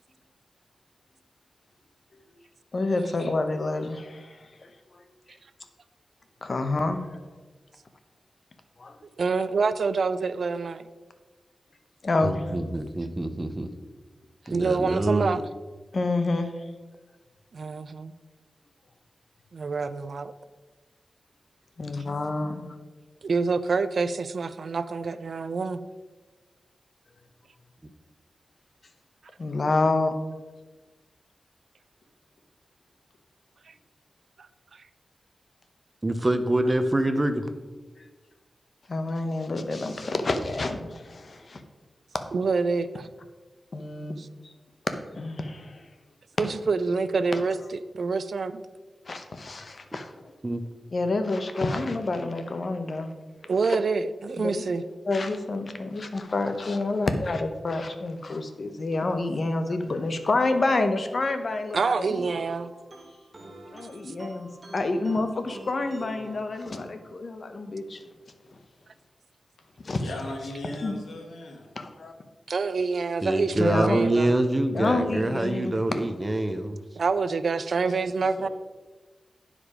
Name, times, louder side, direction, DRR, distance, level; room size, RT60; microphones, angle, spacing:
voice 1, 2.7-4.7 6.4-7.0 8.8-9.0 12.0-12.4 15.9-16.5 21.8-22.6 29.4-30.1 38.0-38.1 38.9-41.6 43.7-44.1 44.4-44.5 45.2-45.8 49.1-50.1 50.9-53.1 53.7-53.8 54.4-54.6 55.1-62.3 63.7-68.0 69.8-70.0 70.8-71.0 71.8-72.1 73.6-74.0 74.7-76.0, left 2 dB, 50° left, 8 dB, 0.9 m, -28 dB
voice 2, 9.2-10.8 14.5-15.4 17.5-18.1 19.5-20.3 23.2-25.8 42.3-43.1 44.2-44.3 46.4-48.6 53.5-54.8 61.7-62.7 72.5-74.3 77.0-78.5, right 4 dB, 65° right, 14 dB, 0.4 m, -27 dB
voice 3, 12.2-13.7 14.5-15.4 36.0-37.5 50.4-50.6 73.2-76.8, right 1 dB, 25° right, 8 dB, 0.7 m, -25 dB
Tacks Interlude, 62.1-67.1, right 2 dB, 40° right, 1.3 m, -46 dB
voice 4, 70.0-71.7 78.2-78.5, left 1 dB, 90° left, 1 dB, 1.7 m, -38 dB
10.5 x 5.0 x 5.0 m, 1.3 s
wide cardioid pair, 80°, 0 cm